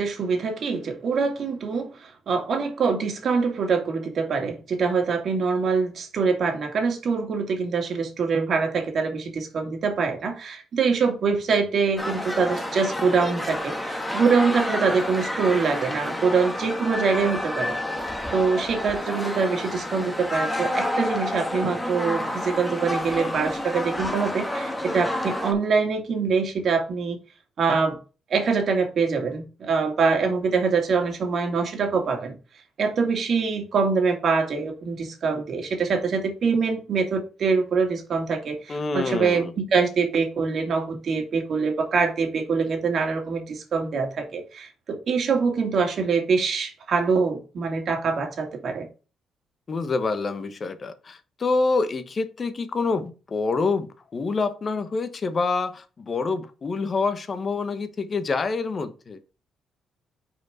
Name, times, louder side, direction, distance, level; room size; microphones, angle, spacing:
voice 1, 0.0-17.8 18.3-27.2 27.6-28.0 28.3-32.4 32.8-48.9, right 5 dB, 55° right, 2.1 m, -24 dB
sound 1, 12.0-25.5, left 1 dB, 10° left, 1.4 m, -29 dB
voice 2, 38.7-39.5 49.7-59.2, left 4 dB, 40° left, 1.1 m, -27 dB
5.8 x 4.7 x 4.8 m
cardioid pair, 90°, 0 cm